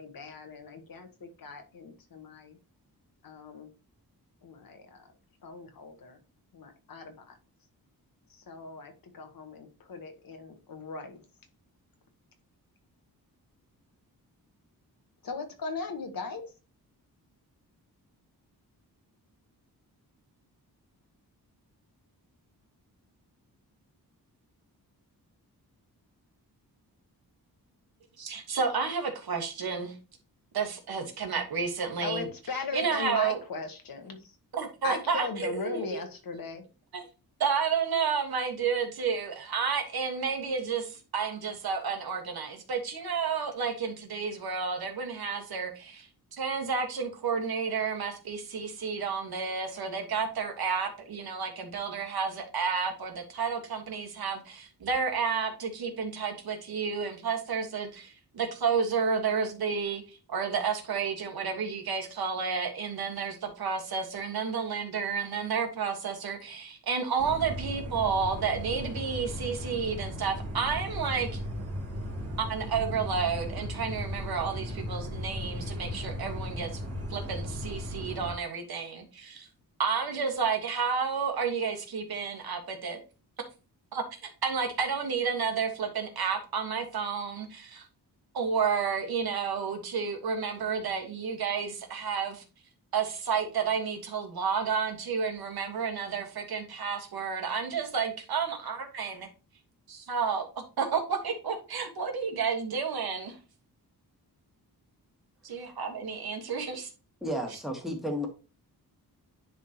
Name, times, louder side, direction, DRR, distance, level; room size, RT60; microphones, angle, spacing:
voice 1, 0.0-2.6 3.2-3.7 4.4-5.1 5.4-6.2 6.5-7.3 8.3-11.2 15.2-16.5 32.0-34.3 34.8-36.6, left 4 dB, 65° left, 6 dB, 1.4 m, -38 dB
voice 2, 28.2-29.9 30.5-32.3 32.7-33.4 34.5-36.0 36.9-37.0 37.4-46.1 46.4-71.3 72.4-76.8 77.1-79.5 79.8-83.0 83.9-84.0 84.4-87.9 88.3-92.4 92.9-99.3 99.9-100.5 100.8-103.4 105.4-106.9, right 6 dB, 75° right, 4 dB, 1.5 m, -31 dB
sound 1, 67.2-78.3, equal, 40° right, 1.9 m, -36 dB
voice 3, 107.2-108.3, equal, ahead, 0 dB, 1.8 m, -33 dB
10.5 x 3.7 x 2.9 m, 0.32 s
wide cardioid pair, 150°, 38 cm